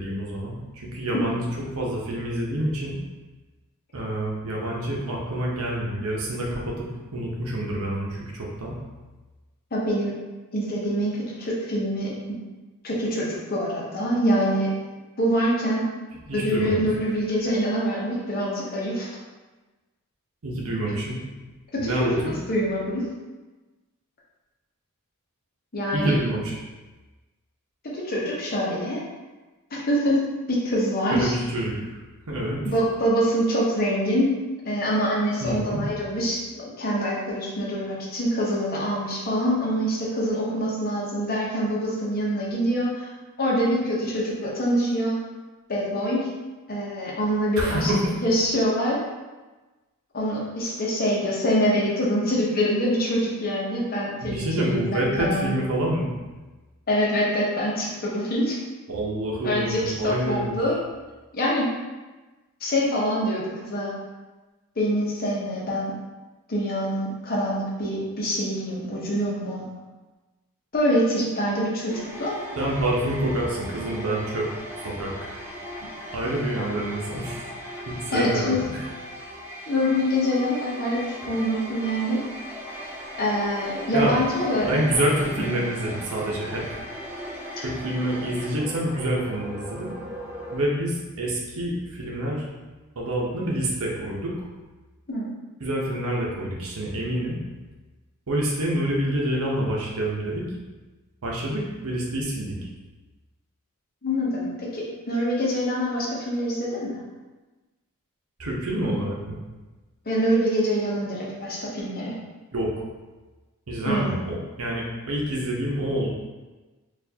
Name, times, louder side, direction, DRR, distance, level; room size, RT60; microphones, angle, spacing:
voice 1, 0.0-1.5 1.7-3.0 3.9-8.7 16.3-16.8 20.4-21.2 21.8-22.4 25.9-26.5 31.1-32.0 32.3-32.7 35.4-35.8 47.6-48.1 54.2-56.1 58.9-60.6 72.6-75.4 76.1-77.4 77.9-78.8 83.9-84.2 84.6-86.6 87.6-90.0 90.5-92.4 93.0-94.5 95.6-97.4 98.3-100.5 101.2-102.6 108.4-109.4 112.5-112.8 113.7-116.1, right 1 dB, 70° right, -3 dB, 0.8 m, -27 dB
voice 2, 9.7-10.1 10.5-12.4 12.8-14.7 15.2-15.9 16.3-19.1 21.7-23.1 25.7-26.2 27.8-29.0 29.7-30.2 30.5-31.3 32.6-34.3 34.6-43.1 43.4-45.2 45.7-46.3 46.7-47.9 48.2-49.0 50.1-55.5 56.9-58.6 59.4-60.8 61.3-61.7 62.6-63.9 64.8-65.9 66.5-69.6 70.7-72.3 78.1-78.6 79.7-82.2 83.2-84.8 85.4-85.5 95.1-95.3 104.0-107.0 110.1-112.1 113.8-114.2, equal, 40° left, -4 dB, 0.8 m, -25 dB
sound 1, 71.9-90.6, equal, 10° right, 0.4 m, -38 dB
4.3 x 2.5 x 2.8 m, 1.2 s
head